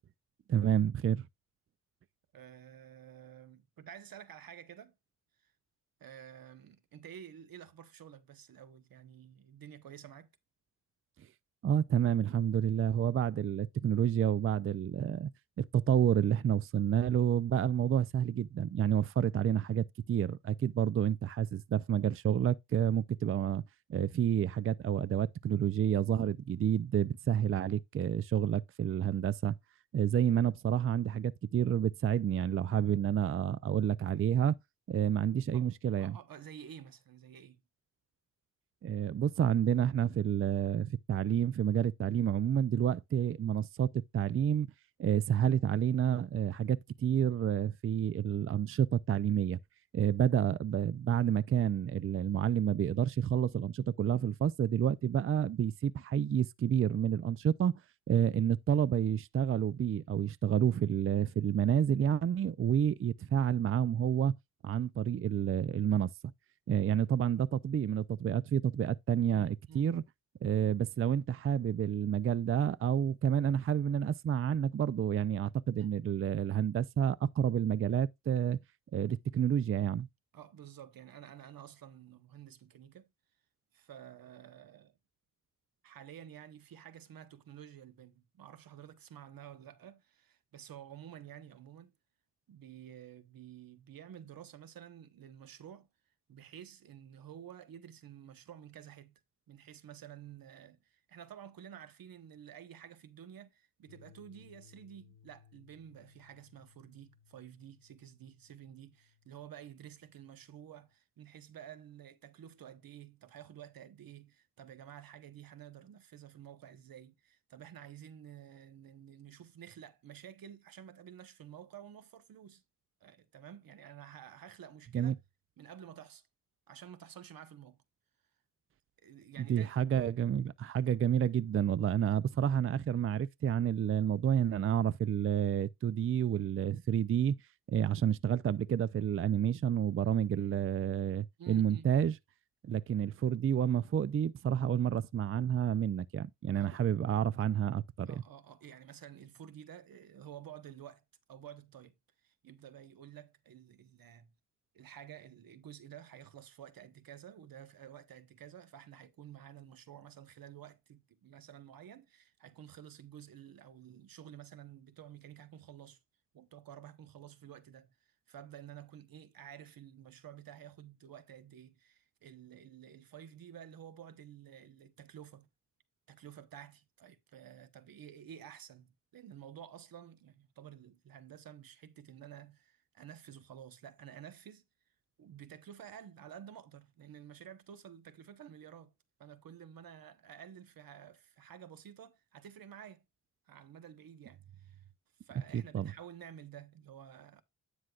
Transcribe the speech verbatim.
تمام، خير. آم، كنت عايز اسالك على حاجه كده. آم، انت ايه ايه الاخبار في شغلك بس الاول؟ يعني الدنيا كويسه معاك؟ اه تمام، الحمد لله. هو بعد التكنولوجيا وبعد ال- التطور اللي احنا وصلنا له بقى الموضوع سهل جدا، يعني وفرت علينا حاجات كتير. اكيد برضو انت حاسس ده في مجال شغلك. آه، ممكن تبقى آه، في حاجات او ادوات تكنولوجية ظهرت جديد بتسهل عليك آه، شغلك في الهندسة. آه، زي ما انا بصراحة عندي حاجات كتير بتساعدني، يعني لو حابب ان انا آه، اقول لك عليها آه، ما عنديش اي اه مشكلة اه يعني. اه آه، زي ايه مثلا؟ زي ايه؟ آه، بص، عندنا احنا في ال- في التعليم، في مجال التعليم عموما دلوقتي منصات التعليم آه، سهلت علينا آه، حاجات كتير آه، في الأنشطة التعليمية. آه، بدأ ب- بعد ما كان ال- المعلم ما بيقدرش يخلص الأنشطة كلها في الفصل، دلوقتي بقى بيسيب حيز كبير من الأنشطة آه، إن الطلبة يشتغلوا بيه أو يشتغلوه في ال- في المنازل يعني، ويتفاعل معاهم هو عن طريق ال- المنصة. يعني طبعا ده تطبيق من التطبيقات، في تطبيقات تانية مم. كتير. آه، بس لو انت حابب المجال ده، او كمان انا حابب ان انا اسمع عنك برضو، يعني اعتقد ان ال- الهندسة اقرب المجالات آه، آه، للتكنولوجيا يعني. اه بالظبط. يعني انا انا انا اصلا مهندس ميكانيكا. ف حاليا يعني في حاجه اسمها تكنولوجيا البيم، ما اعرفش حضرتك تسمع عنها ولا لا. بس هو عموما يعني عموما بي بي بيعمل دراسة مثلا للمشروع، بحيث ان هو يدرس المشروع من كذا حتة. من حيث مثلا آه، احنا طبعا كلنا عارفين ان ال- اي حاجة في الدنيا بتبقى تو دي يا ثري دي. لا، البيم بقى في حاجة اسمها فور دي فايف دي سيكس دي سيفن دي، اللي هو بقى يدرس لك المشروع من حيث بقى ال- تكلفته قد ايه، طب هياخد وقت قد ايه، طب يا جماعة الحاجة دي هنقدر ننفذها في الموقع ازاي، طب احنا عايزين ن- ن- نشوف نخلق مشاكل عشان ما تقابلناش في الموقع ونوفر فلوس. آه، تمام. يعني انا ه- هخلق مشكلة جميل. من قبل ما تحصل عشان ما تحصلش معاه في الموقع. يعني دي ده. حاجة جميلة، حاجة جميلة جدا والله. أنا بصراحة أنا آخر معرفتي عن الموضوع إن أنا أعرف ال تو دي وال ثري دي، إيه، عشان اشتغلت قبل كده في الأنيميشن وبرامج ال- م- م. المونتاج. لكن ال فور دي وما فوق دي بصراحة أول مرة أسمع عنها منك، يعني يعني أنا اه حابب أعرف عنها أكتر اه يعني. اه اه يعني مثلا الفور دي ده آه، هو بعد الوقت او بعد التايم. يبدأ بقى يقول لك ال ال الحاجة الجزء ده هيخلص في وقت قد كذا، وده في وقت قد كذا، فاحنا هيكون معانا المشروع مثلا خلال وقت مثلا معين. هيكون خلص الجزء ال- او الشغل مثلا بتوع ميكانيكا هيكون خلصه، وبتوع كهرباء هيكون خلصوا في الوقت ده. فابدا ان انا اكون ايه عارف المشروع بتاعي هياخد وقت قد ايه. الفايف دي بقى اللي هو بعد ال- التكلفة. التكلفة بتاعتي. طيب آه، طب ايه ايه احسن؟ لان الموضوع اصلا يعني يعتبر ال- الهندسة مش حتة ان انا انفذ وخلاص. لا، انا انفذ بتكلفة اقل على قد ما اقدر، لان المشاريع بتوصل تكلفتها المليارات. فانا كل ما انا اقلل في ح- في حاجة بسيطة هتفرق معايا على المدى البعيد يعني. أكيد فاحنا طبعا. بنحاول نعمل ده اللي هو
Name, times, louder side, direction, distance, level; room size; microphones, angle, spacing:
voice 1, 0.5-1.2 11.6-15.3 15.6-23.6 23.9-29.6 29.9-34.6 34.9-36.2 38.8-44.7 45.0-49.6 49.9-57.7 58.1-64.3 64.6-66.1 66.7-70.0 70.4-78.6 78.9-80.1 124.9-125.1 129.4-137.4 137.7-142.2 142.6-148.2 195.5-195.9, right 9 dB, 40° right, 0.4 m, -29 dB
voice 2, 2.3-5.0 5.4-5.5 6.0-10.3 35.5-35.7 36.0-37.6 69.3-69.9 75.8-76.0 80.3-83.1 83.7-85.0 85.8-91.9 92.5-95.9 96.3-99.2 99.5-122.6 123.0-125.1 125.6-126.2 126.7-127.8 129.0-130.0 141.4-141.9 146.5-146.8 148.1-151.0 151.3-152.0 152.2-154.3 154.7-166.0 166.3-167.9 168.3-175.5 176.1-184.6 185.2-188.9 189.2-193.0 193.5-194.8 195.2-197.4, right 10 dB, 85° right, 1.1 m, -51 dB
sound 1, 103.9-110.9, left 8 dB, 90° left, 1.0 m, -63 dB
9.7 x 6.2 x 2.4 m
cardioid pair, 90°, 34 cm